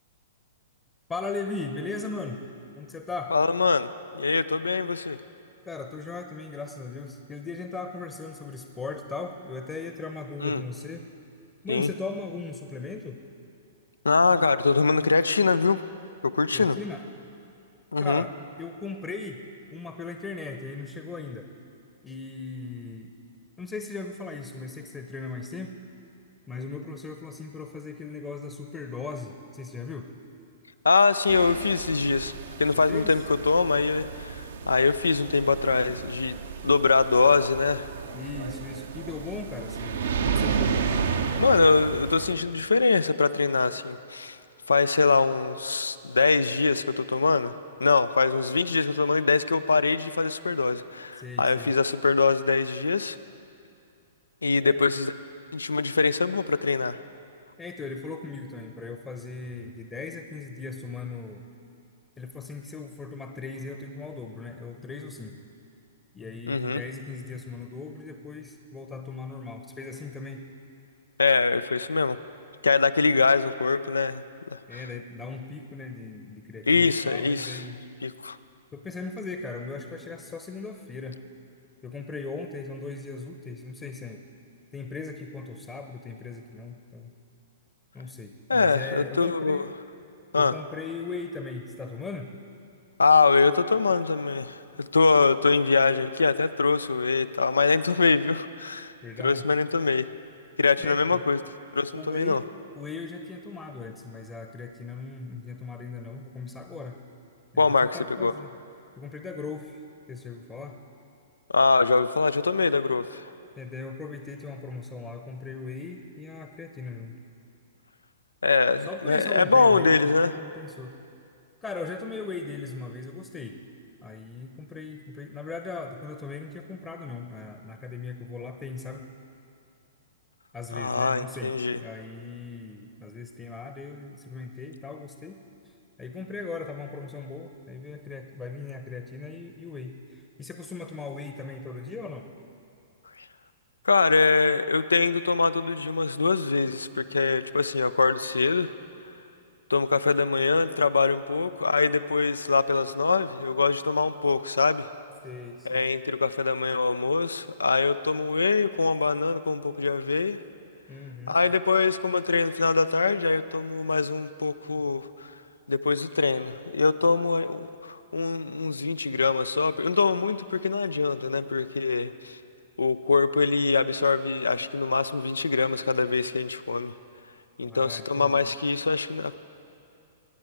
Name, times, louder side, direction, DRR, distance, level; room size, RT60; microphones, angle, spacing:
voice 1, 1.1-2.4 2.7-3.3 5.6-11.1 11.6-13.2 16.5-17.0 18.0-18.3 18.6-19.4 19.7-21.5 22.0-23.1 23.6-25.7 26.5-30.1 32.7-33.1 38.1-40.8 51.2-51.7 54.6-54.8 57.6-61.4 62.2-65.4 66.1-70.5 74.7-77.8 78.7-81.2 81.8-84.2 84.7-87.1 87.9-89.7 90.4-92.3 99.0-99.4 100.8-101.2 101.9-102.4 102.8-107.0 107.5-108.5 109.0-109.8 110.1-110.8 113.6-117.1 118.9-121.0 121.6-123.6 124.0-129.0 130.5-131.5 131.8-135.4 136.0-142.3 155.2-155.9 160.9-161.3 177.6-178.5, left 4 dB, 15° left, 5 dB, 0.9 m, -38 dB
voice 2, 3.3-5.2 10.4-10.6 11.7-11.9 14.0-15.8 16.2-16.8 17.9-18.2 30.8-32.3 32.6-36.4 36.6-37.9 41.4-44.4 44.7-47.5 47.8-53.2 54.4-55.1 55.5-57.0 66.5-66.8 71.2-72.2 72.6-74.2 74.5-74.8 76.7-77.6 78.0-78.4 88.5-89.7 90.3-90.5 93.0-98.9 99.2-100.1 100.6-101.4 101.7-102.4 107.6-108.3 111.5-113.2 118.4-120.3 130.7-131.8 143.9-148.7 149.7-154.9 155.7-160.4 161.3-165.3 165.7-172.4 172.8-176.9 177.6-179.3, left 4 dB, 75° left, 15 dB, 0.4 m, -23 dB
sound 1, 31.3-42.3, right 6 dB, 65° right, 0.7 m, -32 dB
22.0 x 9.6 x 4.8 m, 2.5 s
figure-of-eight pair, 110°, 0 cm